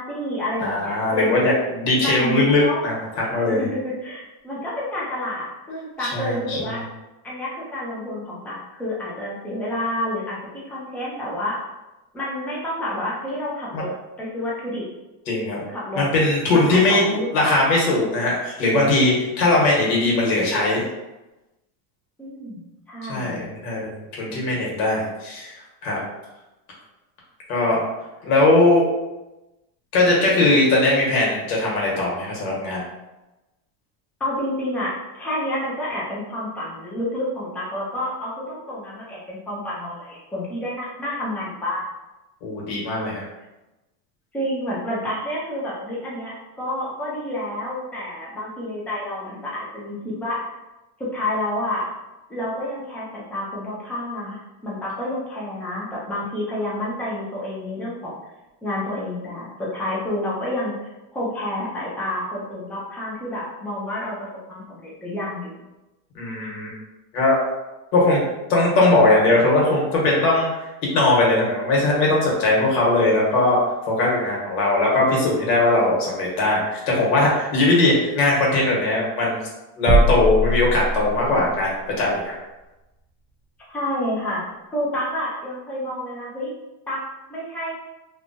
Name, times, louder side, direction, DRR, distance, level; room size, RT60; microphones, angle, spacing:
voice 1, 0.0-1.3 2.0-2.8 3.2-6.8 7.2-11.6 12.1-14.9 15.7-16.1 16.5-17.7 22.2-23.4 34.2-41.8 44.3-50.5 51.0-51.9 52.3-58.2 58.6-65.5 83.7-84.4 84.7-86.5 86.9-87.0 87.3-87.7, left 1 dB, 5° left, -6 dB, 0.3 m, -29 dB
voice 2, 0.6-2.9 3.3-3.6 6.0-6.8 13.7-13.8 15.3-15.6 15.9-17.1 17.3-20.8 23.1-23.9 24.2-25.5 25.8-26.0 27.5-27.8 28.2-28.9 29.9-32.8 42.4-43.3 66.1-66.7 67.1-67.4 67.9-68.2 68.5-70.7 70.9-73.6 73.9-79.4 79.8-82.4, left 2 dB, 85° left, -3 dB, 1.3 m, -19 dB
sound 1, 79.9-81.5, right 1 dB, 65° right, 0.7 m, -20 dB
2.9 x 2.2 x 2.6 m, 1.0 s
supercardioid pair, 140°, 48 cm